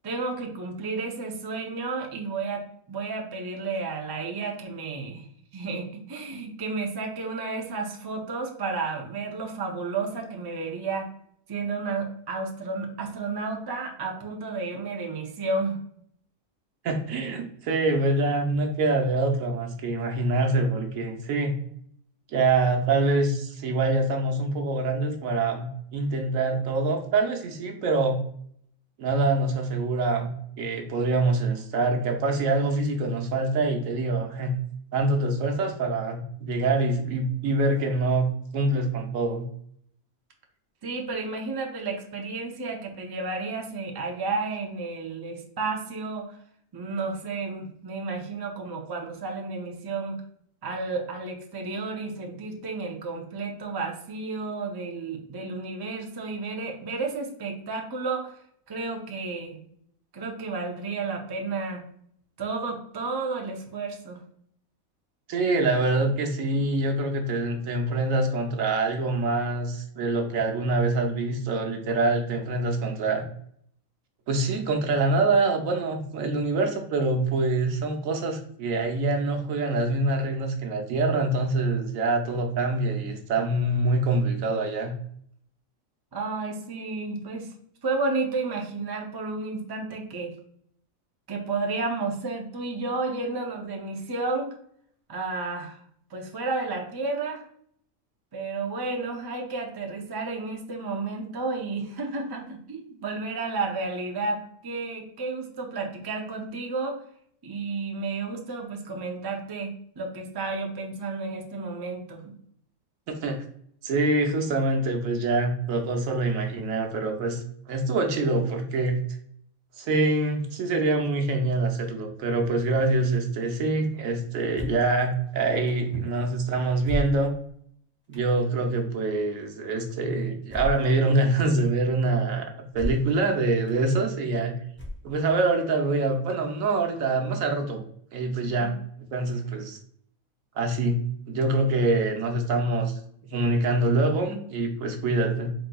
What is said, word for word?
Tengo que cumplir ese sueño y voy a, voy a pedirle a la I A que me, que me saque una de esas fotos para ver lo fabulosa que me vería siendo una astron- astronauta a punto de irme de misión. Sí, pues ya no queda de otra más que imaginarse, porque sí, ya tal vez igual ya estamos un poco grandes para intentar todo, tal vez sí, sí, pero nada nos asegura que podríamos estar, capaz si algo físico nos falta y te digo, tanto te esfuerzas para llegar y, y, y ver que no cumples con todo. Sí, pero imagínate la experiencia que te llevarías eh, allá en el espacio, no sé, me imagino como cuando salen de misión al, al exterior y sentirte en el completo vacío del, del universo y ver, e- ver ese espectáculo, creo que, creo que valdría la pena todo, todo el esfuerzo. Sí, la verdad que sí, yo creo que te, te enfrentas contra algo más de lo que alguna vez has visto, literal, te enfrentas contra, pues sí, contra la nada, bueno, el universo, pero pues son cosas que ahí ya no juegan las mismas reglas que en la Tierra, entonces ya todo cambia y está muy complicado allá. Ay, sí, pues fue bonito imaginar por un instante que que podríamos ser tú y yo yéndonos de misión a, pues fuera de la Tierra, pero bueno, hay que aterrizar en este momento y volver a la realidad. Qué, qué gusto platicar contigo y me gustó pues comentarte lo que estaba yo pensando en este momento. Sí, justamente, pues ya tocó solo imaginar, pero pues estuvo chido porque sí, sí sería muy genial hacerlo, pero pues gracias, este, sí, este, ya ahí nos estamos viendo. Yo creo que pues, este, ahora me dieron ganas de ver una película de, de esos y ya, pues a ver, ahorita voy a, bueno, no ahorita, más a rato, y pues ya, entonces pues así, yo creo que nos estamos comunicando luego y pues cuídate.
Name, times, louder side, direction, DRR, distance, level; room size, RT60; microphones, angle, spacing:
voice 1, 0.0-5.3 5.5-11.1 11.5-15.8 40.8-46.4 46.7-50.2 50.6-58.3 58.7-59.6 60.1-61.8 62.4-64.2 86.1-87.5 87.8-90.3 91.3-94.5 95.1-95.8 96.1-97.4 98.3-107.0 107.4-112.2 125.9-126.0, right 3 dB, 40° right, 2 dB, 0.3 m, -32 dB
voice 2, 16.8-21.6 22.3-28.2 29.0-34.6 34.9-39.5 65.3-73.2 74.3-84.9 113.1-113.4 113.8-119.0 119.8-127.3 128.1-134.6 135.0-137.8 138.1-138.8 139.1-139.8 140.6-141.0 141.3-142.9 143.3-145.5, right 2 dB, 75° right, 3 dB, 1.1 m, -25 dB
sound 1, 124.5-124.9 125.7-125.8 126.8-127.5 128.1-128.3 130.5-130.9 131.6-131.7 132.7-133.2 133.7-133.8 134.7-135.3, left 1 dB, 10° left, 0.7 m, -33 dB
4.0 x 3.9 x 2.2 m, 0.65 s
omnidirectional pair, 1.4 m